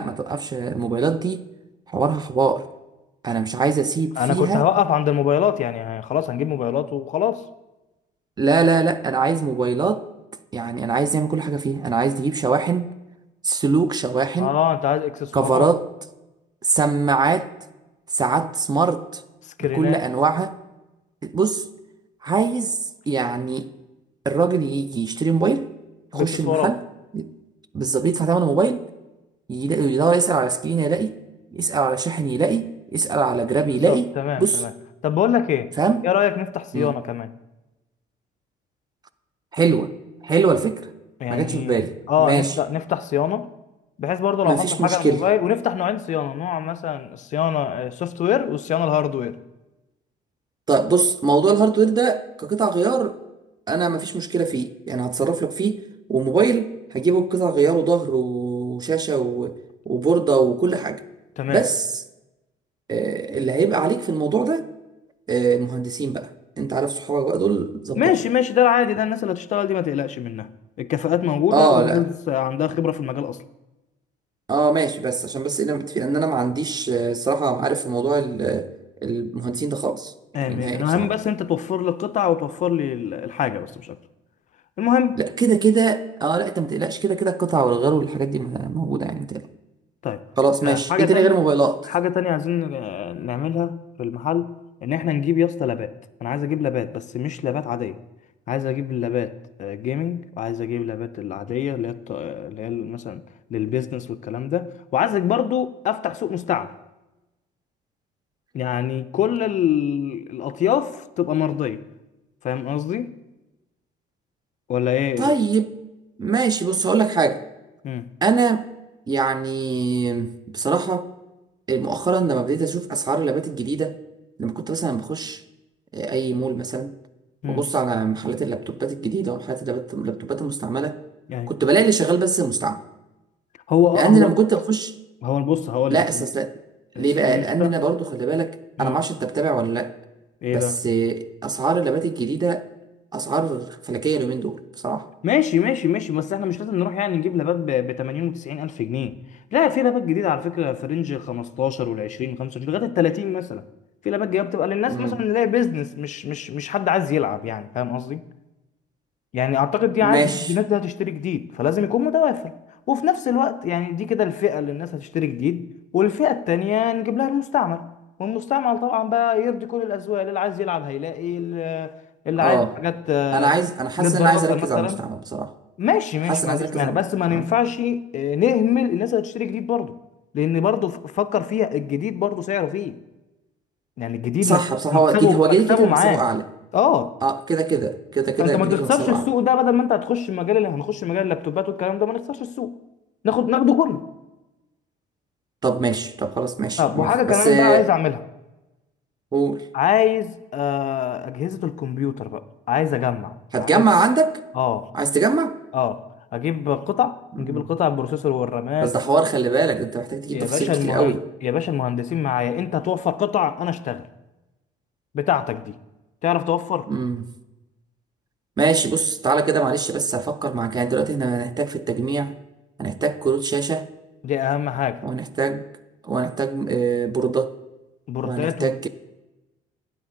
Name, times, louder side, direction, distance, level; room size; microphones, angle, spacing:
voice 1, 0.0-1.5 1.9-2.7 3.2-4.6 8.4-10.1 10.5-12.9 13.4-14.6 15.3-15.9 16.6-17.5 18.1-19.2 19.7-20.5 21.2-21.6 22.2-22.8 23.1-23.7 24.3-25.7 26.1-26.8 27.1-27.3 27.7-28.9 29.5-31.2 31.5-34.6 35.8-36.1 36.7-36.9 39.5-39.9 40.2-40.9 41.3-42.5 44.4-45.2 50.7-53.2 53.7-59.6 59.9-61.0 61.5-61.9 62.9-64.7 65.3-66.3 66.6-68.2 71.5-72.0 74.5-78.7 79.0-80.1 80.4-81.1 85.2-89.5 90.4-91.8 115.2-115.8 116.2-117.4 118.2-118.7 119.1-121.1 121.7-124.0 124.4-125.4 125.9-126.9 127.5-131.0 131.5-132.8 133.9-134.9 135.9-136.5 137.0-139.9 140.5-142.6 143.1-145.1 154.9-155.2 160.0-160.4 172.4-172.7 173.3-175.5 176.3-177.0 177.3-177.4 184.5-186.4 187.2-189.2 195.6-197.8 199.3-199.6 203.5-204.3 204.9-205.6 207.5-207.7 208.8-211.2 216.9-217.2 218.6-222.3 222.8-223.9 225.0-225.6 226.0-227.6 228.2-228.9, right 5 dB, 25° right, 0.4 m, -22 dB
voice 2, 4.2-7.4 14.4-15.7 19.6-20.0 26.1-26.7 33.8-34.7 35.0-35.7 36.0-37.3 41.2-43.5 44.0-49.4 61.4-61.6 68.0-70.5 70.8-73.4 80.3-84.0 84.8-85.2 90.0-90.2 90.6-91.3 91.9-94.5 94.8-95.9 96.2-98.0 98.5-99.3 99.6-103.2 103.5-106.7 108.5-111.8 112.4-113.1 114.7-115.4 117.8-118.1 127.4-127.7 131.3-131.5 133.7-134.3 135.2-136.2 137.0-137.7 138.8-139.0 140.4-140.8 145.2-149.2 149.5-153.6 154.0-158.2 159.3-162.5 162.9-165.7 165.9-167.8 168.2-171.9 172.3-173.5 174.0-175.0 175.8-179.9 180.3-183.0 184.0-184.6 184.9-186.2 186.7-187.1 188.4-192.7 193.2-194.1 196.8-198.2 199.7-203.3 203.6-203.8 204.6-204.9 205.7-206.0 206.3-208.9 209.2-209.3 210.3-211.2 211.4-214.0 215.1-215.7 216.2-216.9 224.2-225.0 228.1-228.9, left 10 dB, 45° left, 0.4 m, -23 dB
9.2 x 7.9 x 3.7 m
cardioid pair, 110°, 17 cm